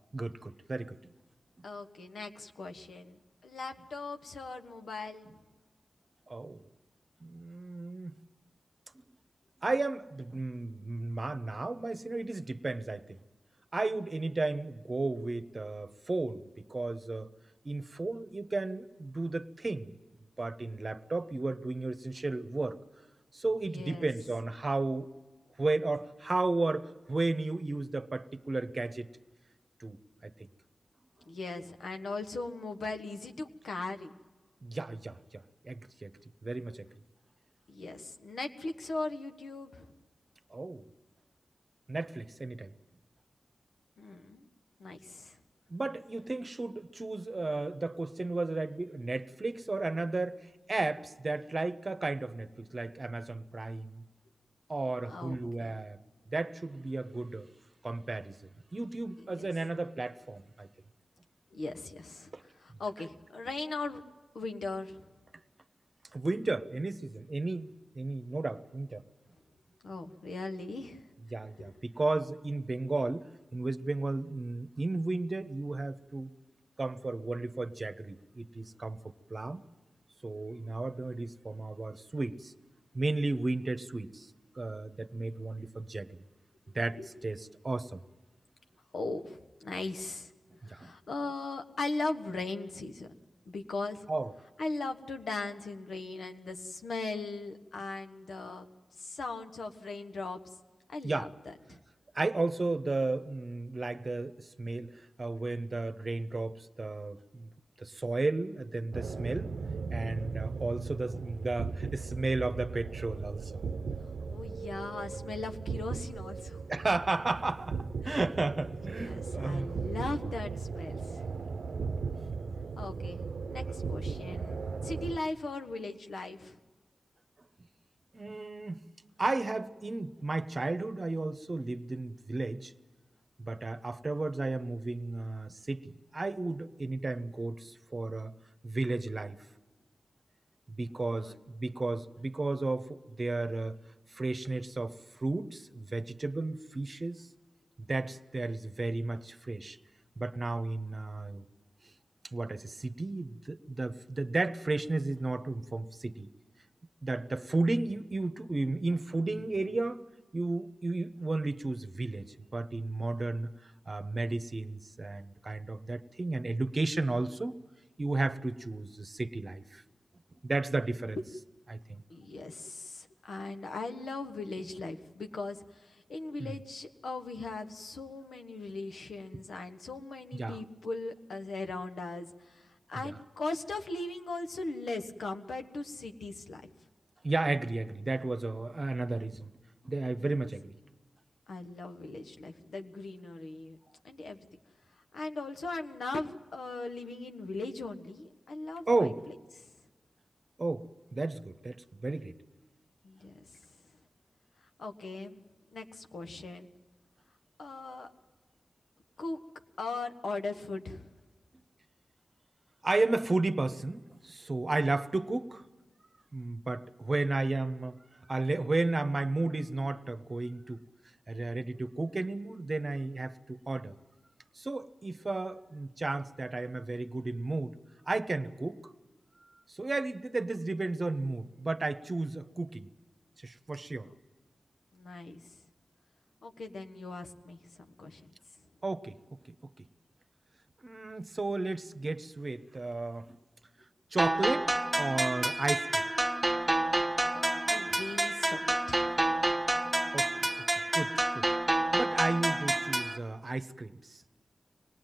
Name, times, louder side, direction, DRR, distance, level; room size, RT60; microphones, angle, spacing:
voice 1, 0.1-1.0 6.3-6.6 7.2-8.1 9.6-13.2 13.7-17.3 17.6-19.9 20.4-22.8 23.3-25.1 25.6-29.1 29.8-30.0 30.2-30.3 34.6-36.1 36.4-36.9 40.5-40.9 41.9-42.7 45.7-50.4 50.7-54.0 54.7-56.0 56.3-57.5 57.8-58.4 58.7-60.7 62.3-62.4 66.1-69.0 71.3-73.3 73.5-76.3 76.8-79.6 80.2-82.5 82.9-84.3 84.5-86.1 86.7-88.0 90.6-90.9 94.1-94.3 101.0-101.3 102.1-104.9 105.2-107.5 107.8-109.5 109.9-113.6 114.2-114.3 116.7-117.8 118.0-119.7 121.4-121.5 128.1-128.8 129.2-132.7 133.4-138.3 138.6-139.4 140.7-143.8 144.1-147.3 147.8-149.8 150.2-151.5 152.3-156.3 157.0-160.0 160.3-167.6 168.0-169.8 170.4-171.2 171.7-172.0 176.4-176.6 180.3-180.6 183.0-183.1 187.2-189.5 189.8-190.8 198.9-199.2 200.6-200.8 201.1-202.3 212.8-215.6 216.3-218.0 218.3-220.8 221.3-223.9 224.6-227.8 228.1-228.8 229.7-232.9 233.4-234.1 238.8-239.2 239.5-239.6 240.8-243.3 244.1-246.1 250.1-250.3 250.9-251.5 251.9-254.2, right 2 dB, 45° right, 11 dB, 1.1 m, -33 dB
voice 2, 1.6-5.3 23.6-24.1 31.3-34.1 37.7-39.9 44.0-44.4 44.8-45.4 55.1-55.4 59.2-59.5 61.5-62.3 62.6-64.0 64.3-65.0 69.8-71.1 71.6-71.7 87.0-87.1 88.9-90.3 90.6-93.2 93.5-94.1 94.6-98.7 99.0-100.4 100.9-101.8 114.0-116.6 118.0-118.2 119.0-121.2 122.8-123.2 123.5-126.6 141.2-141.4 172.1-186.6 190.2-190.3 191.5-193.8 194.0-194.5 195.1-199.1 203.0-203.6 204.8-205.4 205.7-206.7 207.6-208.1 209.2-209.4 209.8-211.1 234.9-235.5 236.4-238.3 247.2-249.5, left 3 dB, 85° left, 7 dB, 1.3 m, -39 dB
sound 1, 108.9-125.2, right 5 dB, 85° right, 0.7 m, -37 dB
sound 2, 244.2-253.2, right 1 dB, 20° right, 1.0 m, -29 dB
25.0 x 18.5 x 9.2 m, 1.2 s
cardioid pair, 50°, 0 cm